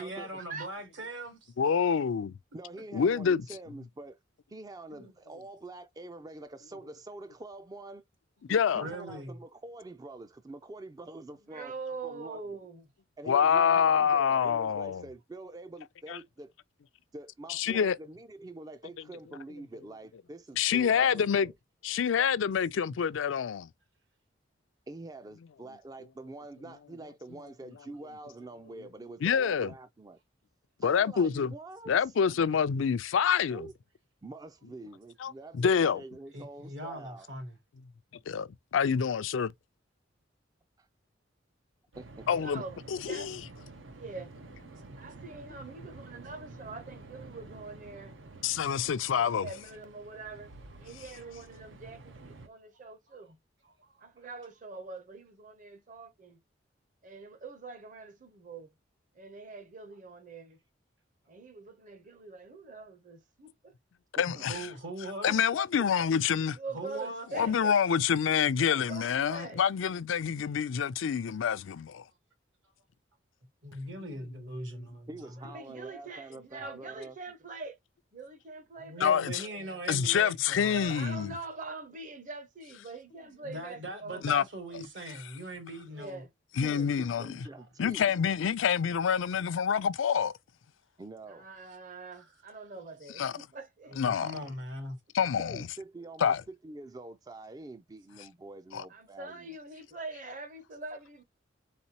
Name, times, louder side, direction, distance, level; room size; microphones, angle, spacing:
voice 1, 0.0-1.5 5.0-5.1 8.8-9.4 36.3-37.6 53.8-54.0 64.5-65.4 66.7-67.3 73.6-75.1 78.8-81.3 83.4-86.2 86.9-87.0 87.5-87.7 92.2-92.3 93.9-95.0, right 1 dB, 75° right, 1.8 m, -41 dB
voice 2, 1.6-2.3 2.9-3.4 8.5-8.8 13.3-15.0 16.1-16.2 17.5-18.0 20.6-21.5 21.8-23.7 29.2-29.7 30.8-31.5 31.9-33.7 35.2-36.0 38.3-39.5 42.3-42.6 42.9-43.4 48.4-49.5 64.2-64.7 65.2-66.6 67.3-72.0 73.7-73.8 79.0-79.5 79.9-81.4 84.2-84.4 86.6-87.4 87.8-90.3 93.2-93.3 94.0-94.3 95.1-95.6 96.2-96.4 98.7-98.8, left 7 dB, 85° left, 0.4 m, -27 dB
voice 3, 2.5-4.2 4.5-8.0 8.5-11.7 12.0-12.4 13.2-16.5 17.1-21.5 24.9-30.2 30.8-32.4 33.5-33.7 34.2-37.3 40.8-40.9 42.0-42.3 42.6-42.7 64.2-64.4 75.1-77.2 86.6-88.1 91.0-91.5 95.4-99.5, right 2 dB, 20° right, 0.3 m, -46 dB
voice 4, 11.5-12.9 42.4-43.3 43.9-44.3 45.0-48.2 49.1-50.5 50.8-53.4 54.0-56.4 57.0-58.7 59.1-60.6 61.3-63.7 66.5-68.0 68.6-69.6 75.4-77.8 78.1-79.2 79.4-79.8 80.6-84.2 85.9-86.3 91.3-94.0 98.9-101.2, right 3 dB, 40° right, 0.8 m, -44 dB
sound 1, 41.9-52.5, right 2 dB, 90° right, 0.8 m, -50 dB
4.2 x 4.0 x 2.8 m
head